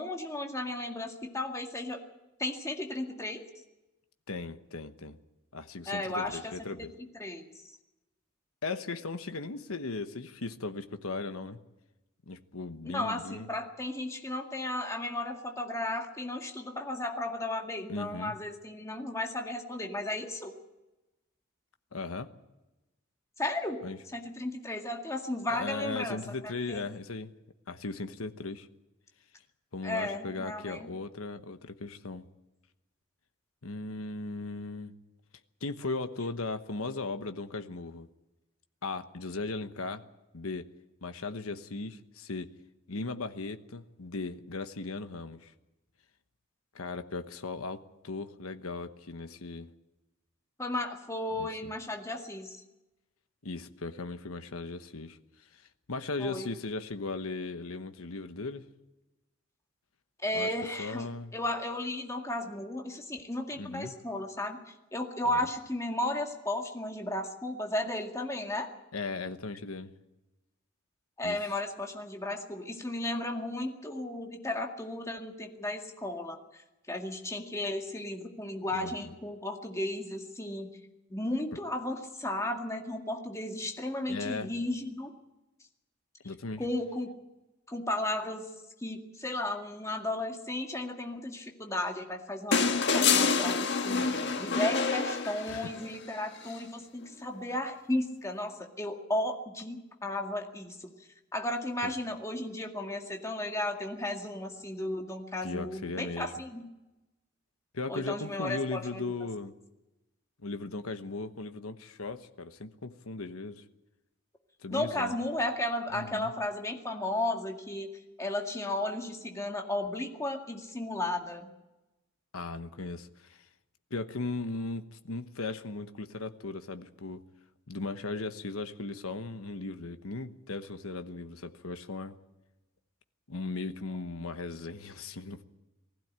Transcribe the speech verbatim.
um de longe na minha lembrança, que talvez seja... Tem cento e trinta e três? Tem, tem, tem. Artigo cento e trinta e três. É, eu acho que é cento e trinta e três. Essa questão não chega nem a ser, ser difícil, talvez, pra tua área, não, né? Tipo, bem, não, assim, bem... pra, tem gente que não tem a, a memória fotográfica e não estuda para fazer a prova da U A B. Então, uhum. às vezes, tem, não vai saber responder. Mas é isso? Aham. Uhum. Sério? Mas... cento e trinta e três. Eu tenho, assim, vaga é, lembrança. cento e trinta e três, é, isso aí. Artigo cento e trinta e três. Vamos é, lá, deixa eu pegar aqui a outra, outra questão. Hum... Quem foi o autor da famosa obra Dom Casmurro? A. José de Alencar. B. Machado de Assis. C. Lima Barreto. D. Graciliano Ramos. Cara, pior que só autor legal aqui nesse... Foi, Ma foi nesse... Machado de Assis. Isso, pior que realmente foi Machado de Assis. Machado foi. de Assis, você já chegou a ler, ler muitos livros dele? É, eu, eu li Dom Casmurro, isso assim, no tempo uhum. da escola, sabe? Eu, eu acho que Memórias Póstumas de Brás Cubas é dele também, né? É, é exatamente dele. É, Memórias Póstumas de Brás Cubas. Isso me lembra muito literatura no tempo da escola, que a gente tinha que ler esse livro com linguagem, com português, assim, muito avançado, né? Que é um português extremamente é. rígido. Exatamente. Com... com com palavras que, sei lá, um adolescente ainda tem muita dificuldade, aí vai fazer uma dez questões em literatura e você tem que saber a risca. Nossa, eu odiava isso. Agora tu imagina, hoje em dia como ia ser tão legal ter um resumo assim do Dom Casmurro, bem facinho. Pior que eu já confundi o livro do o livro Dom Casmurro com o livro Dom Quixote, cara, eu sempre confundo às vezes. Dom Casmurro é aquela, aquela frase bem famosa que ela tinha olhos de cigana oblíqua e dissimulada. Ah, não conheço. Pior que não, não, não fecho muito com literatura, sabe? Tipo, do Machado de Assis eu acho que eu li só um, um livro, que nem deve ser considerado um livro, sabe? Foi, eu acho que foi uma, um, meio que uma resenha, assim, no,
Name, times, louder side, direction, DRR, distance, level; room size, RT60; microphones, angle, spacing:
voice 1, 0.0-2.0 2.4-3.4 5.9-6.5 7.2-7.8 12.9-20.5 23.4-23.8 24.1-26.4 26.7-26.8 29.8-30.9 50.6-52.6 56.2-56.5 60.2-61.1 61.3-64.6 64.9-68.7 71.2-80.7 81.1-85.1 86.6-87.1 87.7-88.5 88.8-92.6 92.9-100.9 101.3-106.6 107.9-109.3 114.7-117.9 118.2-121.5, left 1 dB, 15° left, 3 dB, 2.0 m, -34 dB
voice 2, 4.3-5.2 5.5-6.9 8.6-11.6 12.3-13.5 17.9-18.3 21.9-22.3 23.8-24.0 25.5-27.3 27.7-28.7 29.7-32.2 33.6-34.9 35.6-38.1 38.8-40.0 40.3-40.7 41.0-42.5 42.9-45.5 46.7-49.7 51.4-51.7 53.4-55.2 55.5-55.6 55.9-58.7 60.3-61.3 63.6-63.9 65.3-65.5 68.9-69.9 71.2-71.4 78.7-79.1 84.1-84.5 86.2-86.6 95.5-95.7 101.8-101.9 105.4-106.3 107.7-109.5 110.4-113.6 114.6-115.2 115.9-116.3 122.3-123.5 123.9-127.2 127.7-132.2 133.3-135.4, left 3 dB, 85° left, 9 dB, 1.1 m, -37 dB
sound 1, 92.5-95.9 97.4-97.5, left 5 dB, 55° left, 1.6 m, -27 dB
20.0 x 15.5 x 8.9 m, 1.0 s
head